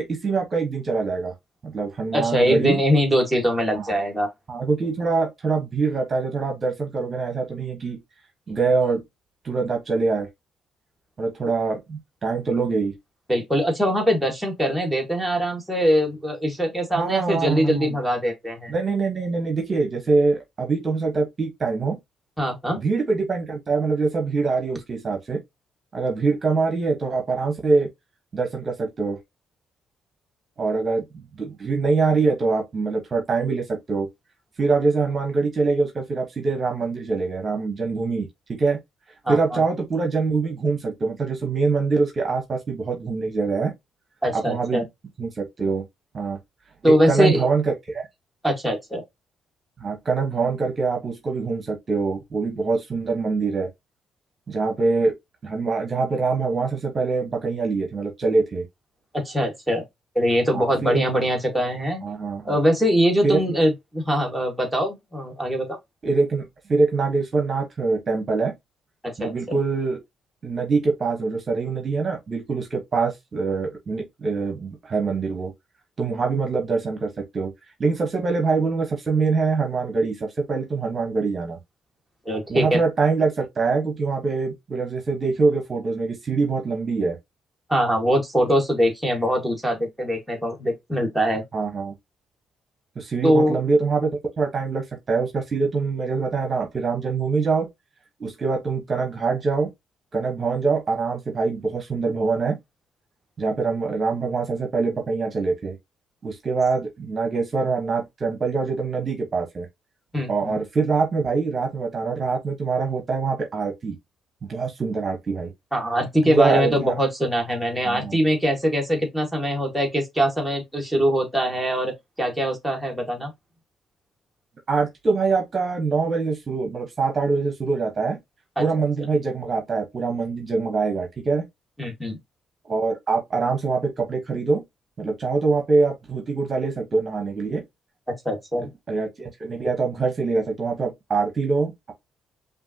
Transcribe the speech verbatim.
इसी में आपका एक दिन चला जाएगा, मतलब अच्छा, एक हनुमानगढ़ी। दिन इन्हीं दो चीजों में लग हाँ जाएगा। हाँ, क्योंकि थोड़ा थोड़ा भीड़ रहता है, तो थोड़ा आप दर्शन करोगे ना, ऐसा तो नहीं है कि गए और तुरंत आप चले आए, मतलब थोड़ा टाइम तो लोगे ही। बिल्कुल। अच्छा, वहां पे दर्शन करने देते हैं आराम से अ, ईश्वर के हाँ सामने, या फिर हाँ जल्दी हाँ जल्दी हाँ। भगा देते हैं? नहीं नहीं नहीं नहीं नहीं नहीं, देखिए जैसे अभी तो हो सकता है पीक टाइम हो, हाँ हाँ। भीड़ पे डिपेंड करता है, मतलब जैसा भीड़ आ रही है उसके हिसाब से। अगर भीड़ कम आ रही है तो आप आराम से दर्शन कर सकते हो, और अगर दु- भीड़ नहीं आ रही है तो आप मतलब थोड़ा टाइम भी ले सकते हो। फिर आप जैसे हनुमानगढ़ी चले गए, उसके बाद फिर आप सीधे राम मंदिर चले गए, राम जन्मभूमि, ठीक है। हाँ फिर आप हाँ। चाहो तो पूरा जन्मभूमि घूम सकते हो, मतलब जैसे मेन मंदिर है, उसके आसपास भी बहुत घूमने की जगह है, आप अच्छा वहां भी अच्छा। घूम सकते हो। हाँ, तो एक वैसे, कनक भवन करके है। अच्छा अच्छा। हाँ, कनक भवन करके आप उसको भी घूम सकते हो, वो भी बहुत सुंदर मंदिर है, जहाँ पे हनुमान जहाँ पे राम भगवान सबसे पहले बकैया लिए थे, मतलब चले थे। अच्छा अच्छा। अरे ये तो हाँ बहुत फिर बढ़िया एक, बढ़िया जगह हैं। हाँ हाँ अ, हाँ, वैसे ये जो फिर तुम एक अ, हाँ हाँ, अ, बताओ, अ, आगे बताओ। फिर एक फिर एक नागेश्वर नाथ टेम्पल है, अच्छा जो अच्छा। बिल्कुल नदी के पास हो, जो सरयू नदी है ना, बिल्कुल उसके पास अ, नि- अ, है मंदिर वो। तुम वहां भी मतलब दर्शन कर सकते हो, लेकिन सबसे पहले भाई बोलूंगा सबसे मेन है हनुमानगढ़ी, सबसे पहले तुम हनुमानगढ़ी जाना। चलो वहां ठीक है। थोड़ा टाइम लग सकता है, क्योंकि वहां पे मतलब जैसे देखे होगे फोटोज में कि सीढ़ी बहुत लंबी है। हाँ हाँ, वो फोटोज तो देखी हैं, बहुत ऊंचा देखते देखने को देख, मिलता है। हाँ हाँ, तो सीढ़ी तो बहुत लंबी है, तो वहां पे तुमको थोड़ा टाइम लग सकता है। उसका सीधे तुम मेरे को बताया ना, फिर राम जन्मभूमि जाओ, उसके बाद तुम कनक घाट जाओ, कनक भवन जाओ आराम से भाई, बहुत सुंदर भवन है, जहाँ पे राम राम भगवान सबसे पहले पकैया चले थे। उसके बाद नागेश्वर और नाथ टेम्पल जाओ, जो तुम नदी के पास है। हम्म हम्म। और फिर रात में भाई, रात में बता रहा हूँ, रात में तुम्हारा होता है वहां पे आरती, बहुत सुंदर आरती भाई, हाँ, आरती के पूरा बारे में तो एकदम। बहुत सुना है मैंने। हाँ आरती में कैसे कैसे कितना समय होता है, किस क्या समय तो शुरू होता है, और क्या क्या उसका है, बताना। आरती तो भाई आपका नौ बजे से शुरू, मतलब सात आठ बजे से शुरू हो जाता है। पूरा अच्छा मंदिर अच्छा। भाई जगमगाता है, पूरा मंदिर जगमगाएगा, ठीक है। हम्म हम्म। और आप आराम से वहाँ पे कपड़े खरीदो, मतलब चाहो तो वहाँ पे आप धोती कुर्ता ले सकते हो नहाने के लिए, अच्छा अच्छा। या चेंज करने के लिए, तो आप घर से ले जा सकते हो। वहाँ पे आप आरती लो,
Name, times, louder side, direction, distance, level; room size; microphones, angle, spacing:
voice 1, 0.0-1.3 1.6-2.8 3.7-3.8 4.5-8.0 8.5-9.0 9.4-10.3 11.2-12.9 16.9-17.9 18.7-22.0 22.8-25.4 25.9-27.9 28.3-29.2 30.6-31.0 31.4-34.1 34.6-38.8 39.3-43.7 44.3-44.9 45.2-45.8 46.1-46.4 46.8-48.0 49.8-53.7 54.5-55.1 55.4-58.6 60.5-61.2 62.0-62.5 63.2-63.4 66.0-68.5 69.2-70.0 70.4-75.5 76.0-77.5 77.8-81.6 82.5-87.2 91.5-91.9 93.0-97.7 98.2-99.7 100.1-102.6 103.4-105.7 106.2-109.7 110.3-113.9 114.5-115.5 116.2-116.9 117.8-118.2 124.7-128.2 128.6-131.4 132.7-134.6 135.0-137.6 138.9-141.9, right 4 dB, 40° right, 1.2 m, -24 dB
voice 2, 2.1-4.3 13.3-18.7 22.4-22.8 39.2-39.6 44.2-44.8 46.8-47.4 48.4-49.0 59.1-59.8 60.1-62.0 62.4-65.8 69.0-69.6 82.2-82.8 87.7-91.4 93.2-93.6 110.1-110.5 115.7-123.3 128.6-128.7 131.8-132.2 138.2-138.7, equal, ahead, 1.8 m, -22 dB
5.3 x 2.7 x 2.8 m
cardioid pair, 90°, 0 cm